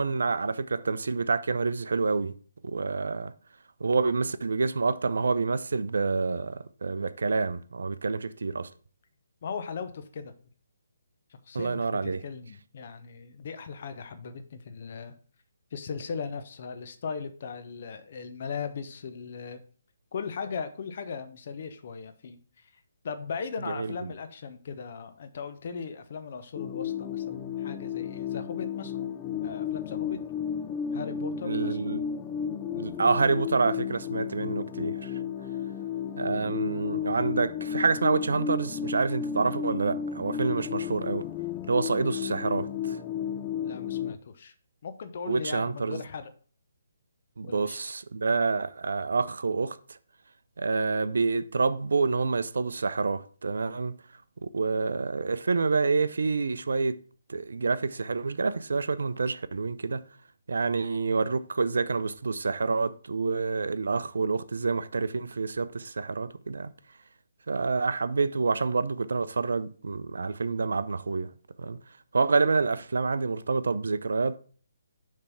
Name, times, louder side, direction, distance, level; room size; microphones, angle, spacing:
voice 1, 0.0-2.4 2.6-3.3 3.8-8.7 11.5-12.2 23.7-23.9 31.4-32.0 32.7-35.1 36.2-41.3 41.7-43.0 45.3-46.0 47.4-49.8 50.6-54.0 54.4-57.0 57.3-60.0 60.5-66.7 67.5-71.3 71.6-71.8 72.1-74.3, right 4 dB, 70° right, 0.4 m, -27 dB
voice 2, 9.4-10.3 11.5-15.1 15.7-19.6 20.1-22.7 23.0-29.1 29.4-30.2 30.9-32.0 43.6-44.5 44.8-46.3 47.4-47.8, left 5 dB, 50° left, 0.8 m, -38 dB
sound 1, 26.6-44.2, left 8 dB, 20° left, 0.4 m, -33 dB
6.7 x 3.3 x 5.6 m
figure-of-eight pair, 140°, 0 cm